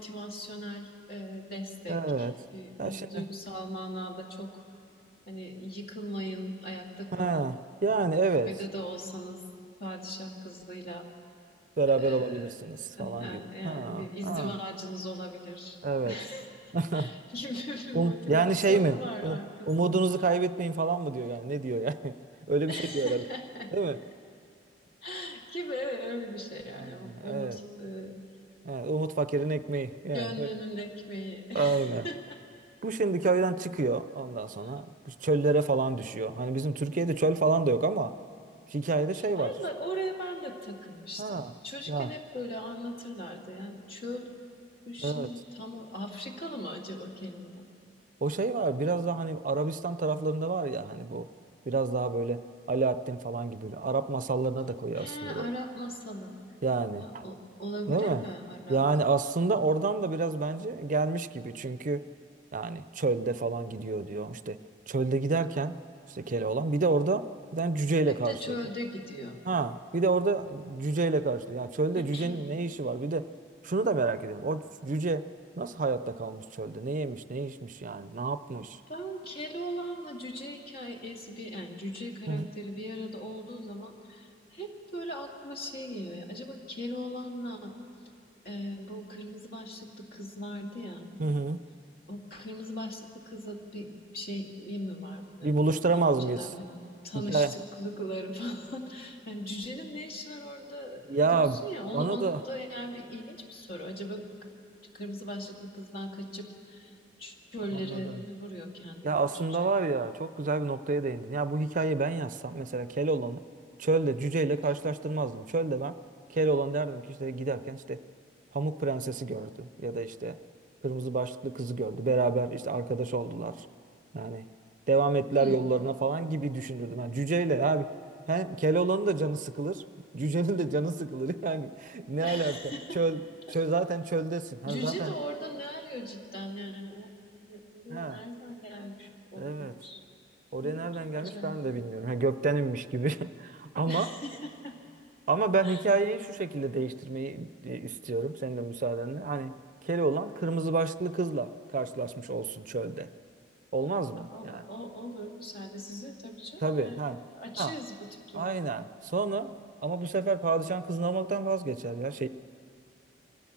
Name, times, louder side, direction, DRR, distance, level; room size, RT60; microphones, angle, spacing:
voice 1, 0.0-4.6 5.3-7.6 8.4-9.4 9.8-11.1 12.0-12.5 12.9-15.8 16.1-20.0 22.7-23.7 25.0-28.2 30.1-32.4 34.6-34.7 39.1-44.3 44.9-47.6 54.9-56.3 56.9-58.8 68.1-69.4 71.9-72.4 78.9-87.7 88.4-91.1 92.1-95.5 95.9-96.7 97.0-104.3 104.9-109.7 125.3-125.6 132.2-133.0 134.6-137.1 137.4-140.0 140.6-140.9 141.1-141.6 143.9-144.8 145.6-145.8 154.2-158.9, equal, 60° left, 1 dB, 2.3 m, -39 dB
voice 2, 1.9-2.3 2.8-3.2 7.1-7.5 7.8-8.5 11.8-14.5 15.8-16.1 16.7-17.1 17.9-19.4 19.7-22.2 22.5-23.2 23.7-24.0 26.7-27.6 28.6-30.5 31.5-32.0 32.8-38.1 38.7-39.5 41.2-41.5 41.9-42.1 45.0-45.3 48.2-51.3 51.7-52.4 52.7-55.5 56.6-57.3 57.9-58.2 58.7-62.0 62.5-64.6 64.9-65.7 66.1-67.3 67.5-68.3 69.5-73.2 73.6-75.2 75.6-78.8 82.3-82.5 91.2-91.6 95.4-96.5 97.3-97.5 101.1-101.6 101.9-102.4 107.9-108.0 109.0-113.4 113.8-115.9 116.3-118.0 118.5-120.4 120.8-123.5 124.1-124.4 124.9-127.9 128.3-129.8 130.1-132.6 132.9-133.2 133.5-135.1 137.9-138.2 139.4-139.7 140.5-144.1 145.3-149.5 149.8-153.1 153.7-154.6 156.6-157.2 157.6-157.7 158.3-159.5 159.8-162.3, right 3 dB, 45° right, 13 dB, 0.5 m, -29 dB
25.5 x 16.5 x 7.3 m, 2.6 s
head